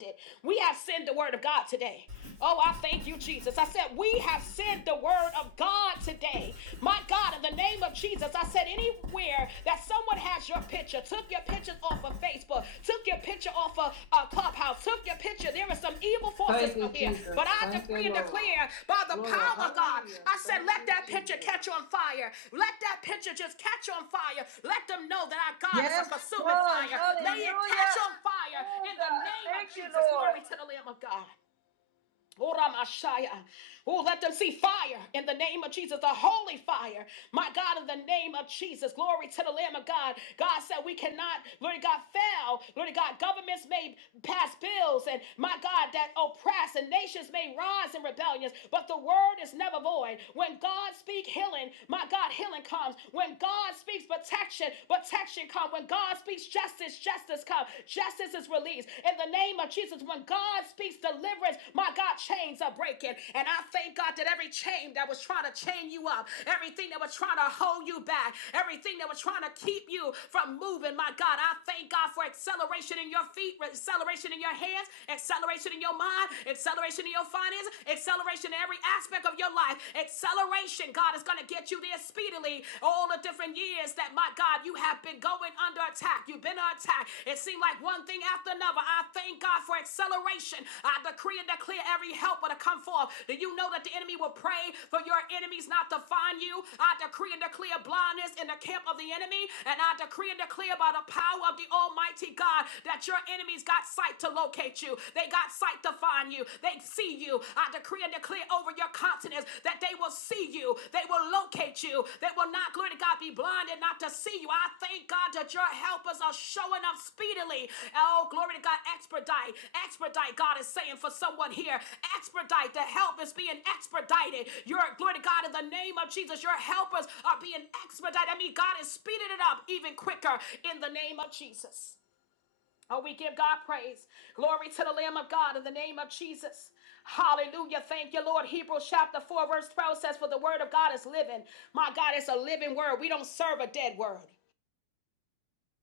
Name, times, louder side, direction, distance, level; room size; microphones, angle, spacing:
voice 1, 0.5-1.9 2.4-3.4 3.8-5.3 5.6-5.9 6.2-6.4 6.8-7.3 7.6-7.8 8.3-10.4 10.7-10.8 11.1-11.4 11.8-11.9 12.2-12.6 12.9-13.2 13.6-15.0 15.2-15.7 16.0-16.5 17.0-17.1 17.5-17.7 18.0-18.1 18.3-19.0 19.3-20.0 20.3-21.0 21.5-22.3 22.6-23.2 23.7-24.3 24.7-24.8 25.1-25.8 26.3-26.4 26.7-26.9 27.3-28.5 29.3-29.4 30.2-30.3 32.4-33.3 33.9-34.9 35.1-36.4 36.7-36.8 37.3-37.7 38.1-38.2 39.0-39.2 39.6-40.1 40.4-40.8 41.2-41.4 41.6-43.3 43.7-43.8 44.3-46.7 46.9-47.1 47.3-47.9 48.2-48.4 49.1-49.3 49.6-51.6 51.9-52.9 53.2-54.0 54.3-54.7 55.1-55.2 55.6-56.1 56.6-56.7 57.1-57.2 57.5-57.6 58.0-58.1 58.7-58.8 59.3-59.5 60.3-60.9 61.2-64.3 64.7-65.1 65.3-65.4 66.1-66.2 66.5-66.6 67.4-67.8 68.1-68.3 68.5-68.8 69.7-71.5 71.9-72.8 73.1-73.5 73.9-74.1 74.4-74.8 75.3-75.6 75.8-76.3 76.7-77.6 78.1-79.0 79.4-80.6 81.0-81.1 81.5-82.6 82.8-83.2 83.6-84.9 85.2-86.2 86.6-87.0 87.6-88.0 88.2-88.4 88.6-89.0 89.4-90.4 90.8-91.0 91.3-91.4 91.7-92.0 92.2-92.3 92.7-93.1 93.4-93.7 94.4-94.7 95.1-95.4 95.7-95.8 96.1-96.9 97.7-98.3 98.7-98.8 99.3-99.9 100.6-102.1 102.4-102.6 103.1-103.4 103.7-104.1 104.4-104.7 105.2-105.7 106.0-106.2 107.0-107.7 108.3-108.6 109.0-109.1 109.8-109.9 110.3-112.0 112.4-113.1 113.4-113.9 114.5-114.7 115.1-115.3 115.6-116.0 116.2-116.3 116.6-116.9 117.2-117.6 118.0-118.8 119.3-119.4 119.7-119.9 120.2-120.5 121.2-121.3 121.7-121.8 122.5-123.1 123.4-123.7 124.1-124.4 124.7-125.4 125.7-125.9 126.5-127.3 128.2-128.7 129.1-129.8 130.2-130.4 130.6-131.1 132.9-133.8 134.4-134.6 135.0-135.9 137.2-137.6 137.9-139.0 139.3-140.1 140.4-141.2 141.8-143.0 143.4-144.1, left 12 dB, 85° left, 2.2 m, -30 dB
Writing, 2.1-18.7, left 3 dB, 25° right, 1.9 m, -43 dB
voice 2, 16.5-18.4 19.1-21.5, left 5 dB, 65° left, 1.5 m, -36 dB
voice 3, 25.7-26.1 26.4-28.0 28.5-30.4, right 13 dB, 85° right, 2.4 m, -30 dB
7.6 x 4.5 x 5.4 m
omnidirectional pair, 3.6 m